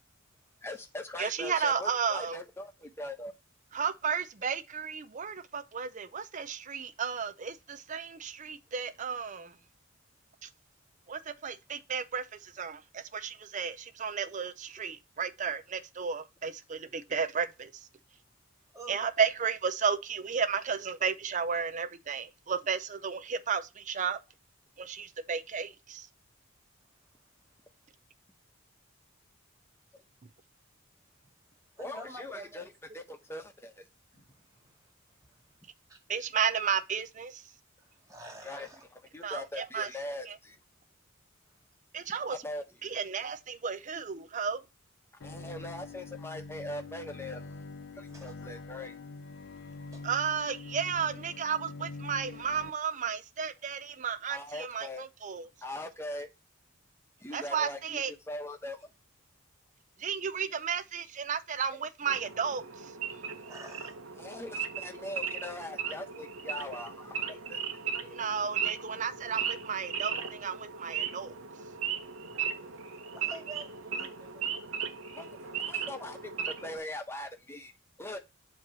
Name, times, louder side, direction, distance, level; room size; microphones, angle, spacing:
voice 1, 0.6-3.3 31.8-32.6 32.9-33.9 38.4-40.6 42.3-43.0 45.2-47.6 47.9-48.9 54.3-55.0 55.6-56.3 57.2-58.9 64.2-67.6 68.0-68.2 75.1-77.7 78.0-78.2, left 1 dB, 10° left, 1.0 m, -41 dB
voice 2, 1.2-2.4 3.7-9.5 10.4-10.5 11.1-17.7 18.9-24.2 24.8-26.1 36.1-37.4 39.2-39.9 40.3-40.4 41.9-42.4 42.8-44.6 50.0-55.5 57.3-58.1 60.0-62.6 68.1-71.4, right 6 dB, 40° right, 0.5 m, -33 dB
voice 3, 18.7-19.1 31.8-32.7 34.1-34.9 35.2-35.6 35.9-36.0 37.8-38.8 48.1-48.4 49.9-50.1 63.3-64.0 73.1-74.4 75.2-75.3, right 2 dB, 15° right, 2.2 m, -49 dB
Bowed string instrument, 45.2-52.7, left 3 dB, 60° left, 0.6 m, -44 dB
Wild animals / Idling, 62.1-76.8, right 7 dB, 85° right, 1.0 m, -37 dB
7.5 x 3.0 x 6.0 m
head